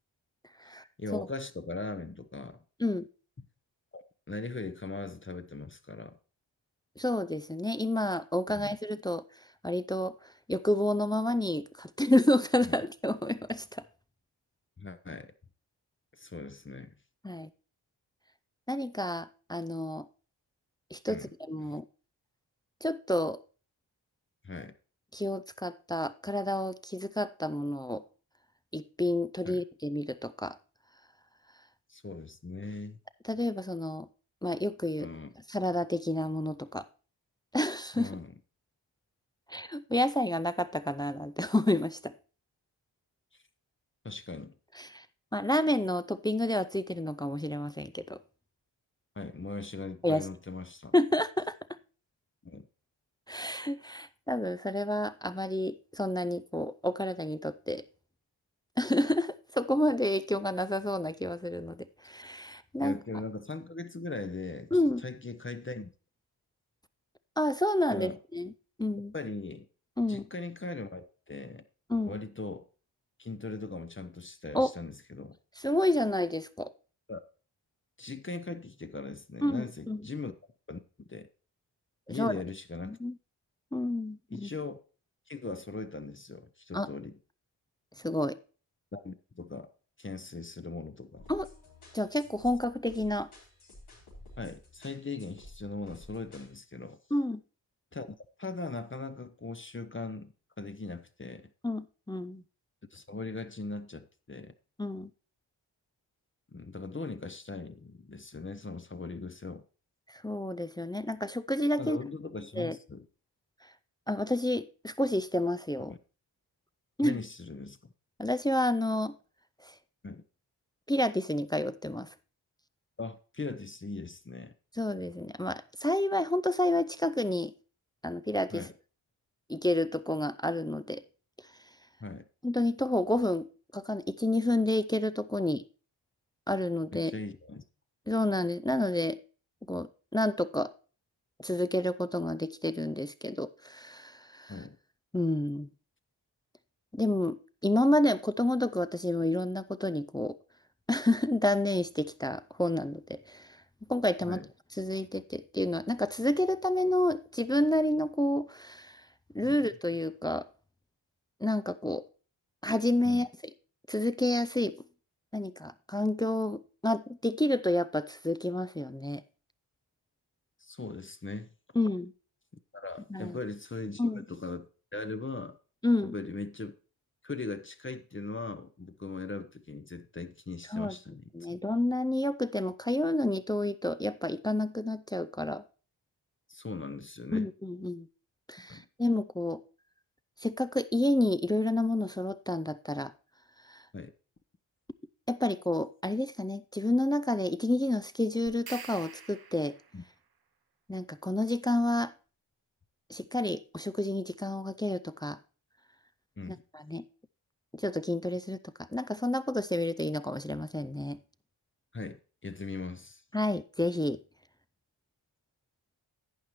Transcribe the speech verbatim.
要はおそう。菓子とかラーメンとか、うん。何ふり構わず食べてますから。そうですね。今お伺いすると、割と欲望のままに買ってるのかなっはて思いました。い。はいはい。そうですね。はい。何か、あの、一つうん。でも、ちょっとはい。気を使った、体を気遣ったものを一品取はい。り入れてみるとか、そうですね。例えばその、まあ、よく言ううん。サラダ的なものとか、うん。お野菜がなかったかななんて思いました。確かに。まあ、ラーメンのトッピングではついてるのかもしれませんけど、はい。もやしがいっおやしぱい乗ってました。うん。多分それはあまりそんなにこう、お体にとってそこまで影響がなさそうな気はするので。いや、なんかけどなんかさんかげつぐらいで、ちょっとうん。体型変えたいんですあ、そうなんでが、やっすね。うん。ぱり、うん。実家に帰る前って、うん。割と筋トレとかもちゃんとしてたりしたお、んですけど、すごいじゃないですか。実家に帰ってきてからですね、なんうん、せうん。ジムがなくて、家でやるそうですしかなくて、ね。うん、うん。一応器具は揃えたんですよ、一通あ、り。すごい。ダンベルとか、懸垂するものとか。あ、じゃあ結構本格的な。はい、最低限必要なものは揃えたんですけど、うん、ただ、ただなかなかこう習慣化できなくて、うん、うん、ちょっとサボりがちになっちゃってて、うん。うんだからどうにかしたいんですよね、そのサボり癖を。そうですよね。なんか食事だなんかけじゃな運動とかしまくて、す？あ、私少ししてますよ。はい。何するんですか？私はあの、はい。ピラティスに通ってます。あ、ピラティスいいですね。そうですね。まあ、幸い、ほんと幸い近くにあのピラティスはい。行けるとこがあるので、はい。ほんとに徒歩ごふんかかんない、いち、にふんで行けるとこにあるのめっちゃで、いいじゃないですか。そうなんです。なので、こう、なんとか続けることができてるんですけど、はい。うん。でも、今までことごとく私もいろんなことにこう断念してきた方なので、今回たまたまはい。続いててっていうのは、なんか続けるための自分なりのこう、ルールというか、なんかこう、始はい。めやすい、続けやすい、何か環境ができるとやっぱ続きますよね。そうですね。うん。だから、やっはい。ぱりそういうジうん。ムとかであれば、やっぱうん。りめっちゃ距離が近いっていうのは、僕も選ぶときに絶対気にしてそうましたね、いですね。つも。どんなに良くても通うのに遠いとやっぱ行かなくなっちゃうから。そうなんですようんね。うんうん。でもこう、せっかく家にいろいろなもの揃ったんだったら、はい。やっぱりこう、あれですかね、自分の中でいちにちのスケジュールとかを作って、なんかこの時間はしっかりお食事に時間をかけるとか、なんうん。かね、ちょっと筋トレするとか、なんかそんなことしてみるといいのかもしれませんね。はい。やってみます。はい、ぜひ。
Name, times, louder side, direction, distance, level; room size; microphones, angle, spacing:
voice 1, 1.0-2.6 3.9-4.0 4.3-6.1 8.5-8.7 12.7-12.8 14.8-15.3 16.2-16.9 21.1-21.3 21.7-21.8 24.4-24.7 29.4-29.6 31.9-33.0 35.0-35.3 38.0-38.3 44.0-44.5 49.2-50.9 52.4-52.7 62.8-64.7 65.0-65.9 67.9-68.2 69.1-69.7 70.1-71.6 72.1-72.6 73.2-75.4 77.1-77.2 78.0-80.3 80.7-80.8 81.1-81.3 82.1-83.0 84.3-84.8 85.3-87.2 88.9-89.7 90.0-91.2 94.4-97.0 97.9-98.1 98.4-101.5 102.9-104.5 106.5-109.6 111.8-113.1 115.9-116.0 117.0-117.8 120.0-120.2 123.0-124.5 128.5-128.7 132.0-132.3 136.9-137.6 144.5-144.8 154.3-154.5 159.4-159.6 163.0-163.3 170.6-171.5 172.7-175.6 176.0-176.7 177.2-181.6 186.5-187.5 188.7-188.9 193.9-194.1 199.9-200.0 206.4-206.6 211.9-212.2 212.4-213.2, left 3 dB, 25° left, 0.7 m, -39 dB
voice 2, 7.0-9.2 9.6-13.8 17.2-17.5 18.7-20.1 20.9-21.8 22.8-23.4 25.1-28.0 28.7-30.6 33.2-34.1 34.4-35.1 35.5-36.8 37.5-38.1 39.5-42.1 44.8-45.1 45.3-48.2 50.0-50.3 50.9-51.5 53.3-57.8 58.8-63.0 64.7-65.0 67.4-68.5 68.8-69.1 70.0-70.3 71.9-72.2 74.5-74.7 75.6-76.7 79.4-80.0 82.1-82.3 82.8-83.2 83.7-84.5 86.7-86.9 88.0-88.4 91.3-91.5 91.9-93.3 97.1-97.4 101.6-102.4 104.8-105.1 110.1-112.0 112.6-112.8 113.6-113.7 114.1-115.9 117.0-117.2 118.2-119.2 119.6-119.7 120.9-122.1 124.7-127.5 128.0-128.7 129.5-131.0 132.4-133.5 133.7-135.6 136.5-137.1 138.1-139.2 139.7-140.7 141.4-144.6 145.1-145.7 146.9-150.4 150.9-153.6 153.9-154.4 154.8-159.0 159.3-160.5 161.4-162.0 162.6-163.3 163.9-164.8 165.3-169.2 171.8-172.1 173.1-173.4 174.0-174.2 175.8-176.1 180.7-181.0 181.3-185.6 187.3-188.1 188.5-189.6 190.4-193.1 193.7-193.8 195.3-199.8 200.9-202.1 203.1-205.4 206.5-207.0 207.7-211.2 213.3-214.2, left 1 dB, 10° left, 0.3 m, -30 dB
sound 1, 91.2-96.5, left 1 dB, 90° left, 4.1 m, -53 dB
sound 2, 198.5-200.0, right 7 dB, 50° right, 0.8 m, -46 dB
11.5 x 8.6 x 3.0 m
cardioid pair, 45°, 48 cm